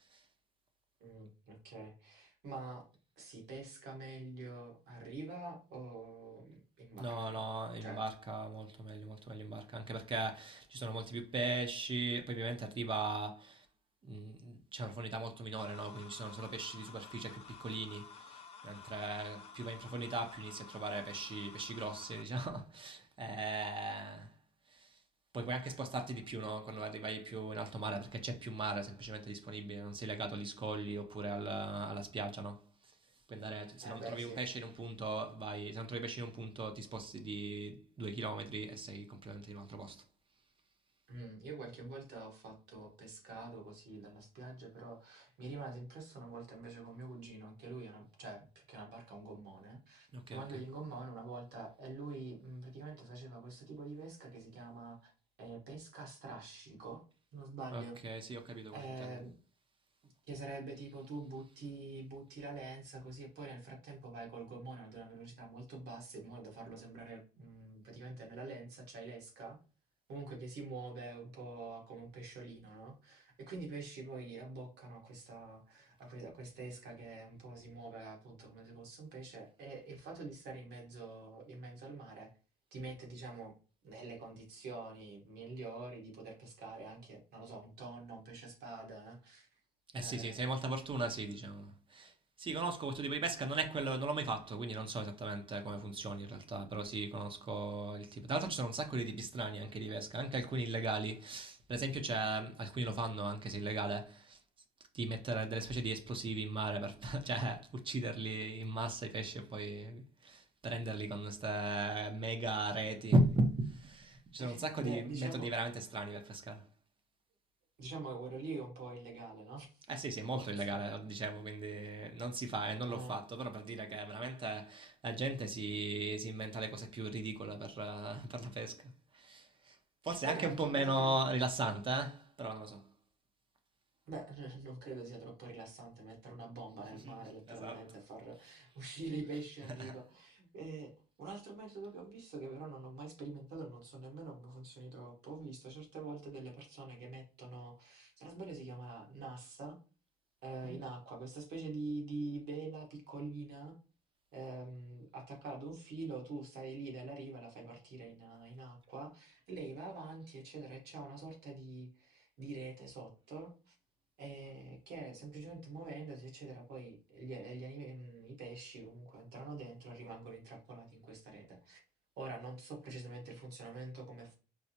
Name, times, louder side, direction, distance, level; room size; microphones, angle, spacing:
voice 1, 1.0-2.8 3.2-7.4 7.8-8.0 33.8-34.4 41.1-55.1 55.4-57.0 57.3-58.0 58.7-59.3 60.3-69.6 70.1-82.3 82.7-83.5 83.8-89.5 89.9-90.4 114.4-115.5 117.8-119.8 120.3-120.8 122.9-123.1 130.2-131.1 134.1-140.9 141.2-149.8 150.4-153.7 154.3-163.7 164.2-171.8 172.2-174.4, right 3 dB, 75° right, 1.3 m, -46 dB
voice 2, 7.0-13.7 14.0-24.3 24.7-25.0 25.3-32.6 33.3-40.0 50.1-50.6 57.7-59.2 89.9-92.1 92.4-104.4 104.9-116.7 119.9-129.8 130.0-132.9 137.0-137.2 137.5-137.8 139.8-140.0 150.6-150.8, right 2 dB, 30° right, 0.6 m, -38 dB
sound 1, 15.6-22.2, left 6 dB, 35° left, 0.4 m, -53 dB
4.5 x 2.0 x 2.7 m
cardioid pair, 110°, 17 cm